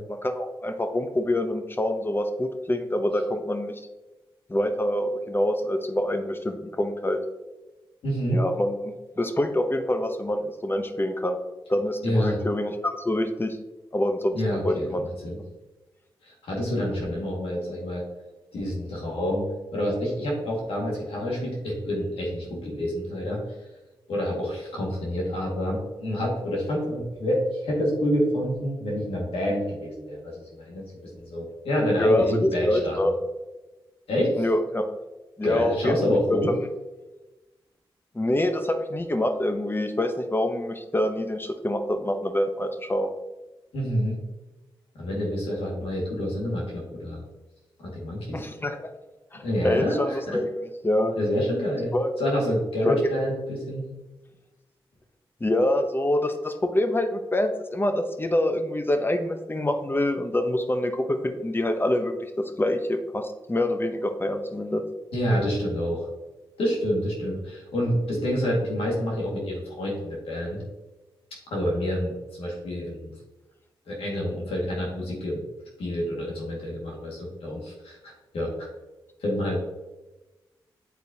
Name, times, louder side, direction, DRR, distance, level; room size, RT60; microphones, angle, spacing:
voice 1, 0.2-3.7 4.5-7.2 8.3-11.4 11.7-13.6 13.9-15.0 31.8-33.1 34.4-34.9 35.4-36.6 38.1-43.1 48.3-48.9 49.3-50.5 50.8-51.2 51.9-52.1 52.9-53.0 55.4-62.1 62.6-64.8, left 1 dB, 25° left, 6 dB, 0.8 m, -26 dB
voice 2, 8.0-8.4 12.0-12.4 14.3-15.4 16.2-18.0 18.5-19.5 19.7-23.4 24.1-30.8 31.2-33.0 34.1-34.4 35.4-36.5 43.7-44.2 44.9-47.2 47.8-48.4 49.4-50.4 51.2-53.9 65.1-66.1 66.6-70.6 71.5-73.1 73.9-75.4 75.8-78.7 79.2-79.6, equal, 80° left, -3 dB, 1.9 m, -28 dB
8.2 x 4.1 x 2.8 m, 1.1 s
supercardioid pair, 45°, 9 cm